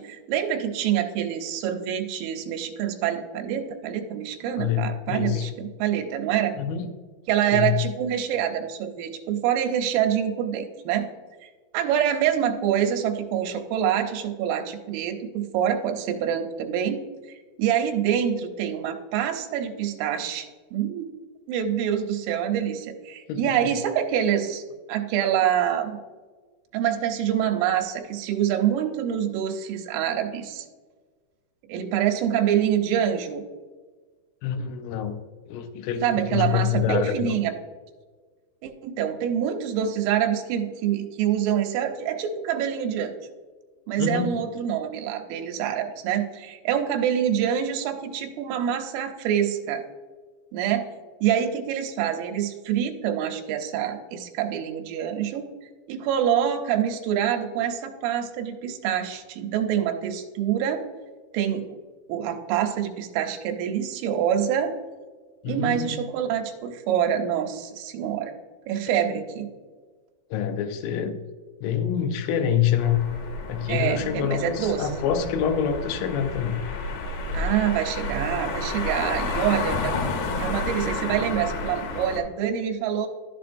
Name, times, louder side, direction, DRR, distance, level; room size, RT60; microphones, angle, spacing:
voice 1, 0.0-6.5 7.3-11.1 11.4-11.5 11.7-21.1 21.5-24.6 24.9-26.0 26.7-30.7 31.7-33.4 36.0-37.5 38.6-43.1 43.9-49.8 50.5-50.9 51.2-55.5 55.9-60.8 61.3-61.8 62.1-64.7 65.5-68.3 68.7-69.5 73.7-74.9 77.3-79.9 80.4-83.1, right 9 dB, 85° right, 5 dB, 3.1 m, -26 dB
voice 2, 4.6-5.5 6.6-6.9 7.5-7.8 23.3-23.4 34.4-35.2 35.5-37.4 44.0-44.4 65.4-66.0 70.3-71.2 71.6-73.0 73.5-76.6, left 8 dB, 90° left, 8 dB, 3.3 m, -26 dB
sound 1, 72.8-82.2, left 3 dB, 70° left, 3.1 m, -31 dB
11.5 x 7.4 x 2.5 m, 1.4 s
omnidirectional pair, 5.5 m